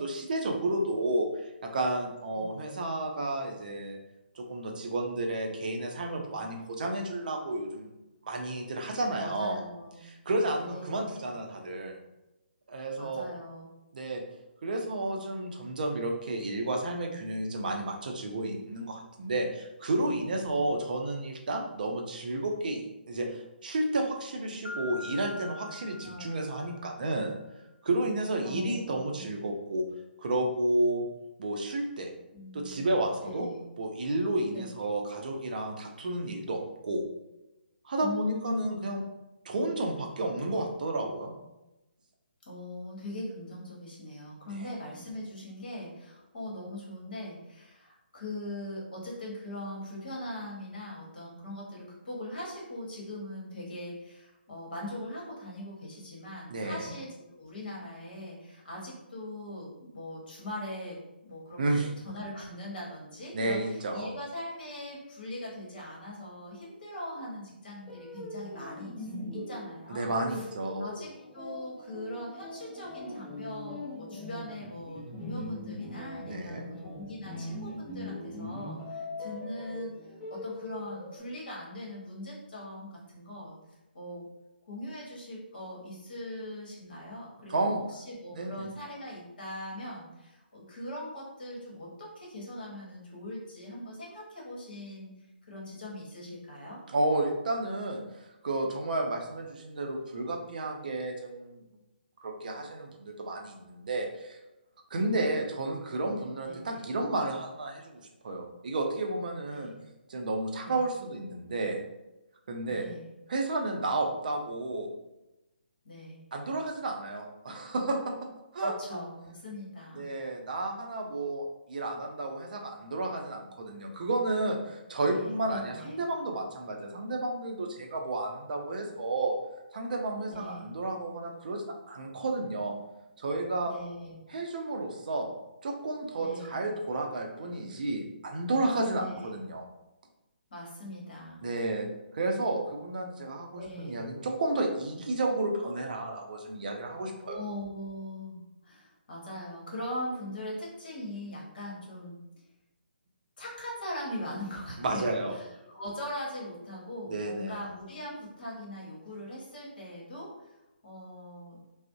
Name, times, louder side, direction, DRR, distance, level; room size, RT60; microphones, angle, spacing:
voice 1, 0.0-4.0 4.4-7.9 8.2-9.6 10.0-12.0 12.7-13.3 13.9-14.2 14.6-22.8 23.1-27.3 27.8-29.9 30.2-31.1 31.4-32.1 32.5-33.5 33.8-37.0 37.8-39.1 39.5-41.3 56.5-57.0 61.6-61.9 63.3-64.1 69.9-70.9 76.3-76.7 87.5-87.8 88.4-88.7 96.9-98.0 98.4-101.6 102.2-104.4 104.9-109.7 110.1-111.8 112.5-112.8 113.3-114.9 116.3-119.0 120.0-129.4 129.7-132.7 133.2-133.7 134.3-135.3 135.6-139.6 141.4-141.9 142.1-147.4 154.8-155.4 157.1-157.6, right 2 dB, 50° right, 2 dB, 0.5 m, -31 dB
voice 2, 2.3-2.8 9.2-10.0 10.6-11.3 13.0-13.7 19.9-20.5 26.0-26.8 28.4-29.2 32.3-32.9 33.2-33.6 34.5-34.9 38.0-38.8 42.4-69.1 69.3-70.5 70.8-79.9 80.3-83.6 83.9-84.3 84.7-95.1 95.5-96.8 106.4-106.9 109.5-109.7 110.6-110.8 112.7-113.1 115.8-116.2 118.6-120.1 125.0-126.0 130.3-130.7 133.6-134.2 136.2-136.6 138.9-139.4 140.5-141.4 143.5-144.0 147.2-152.2 153.4-160.5 160.8-161.6, left 1 dB, 55° left, -3 dB, 1.0 m, -41 dB
Mallet percussion, 24.6-27.2, left 2 dB, 85° left, 0.5 m, -43 dB
sound 1, 67.8-81.2, left 1 dB, 10° left, 0.6 m, -41 dB
2.5 x 2.0 x 2.6 m, 0.95 s
figure-of-eight pair, 140°, 6 cm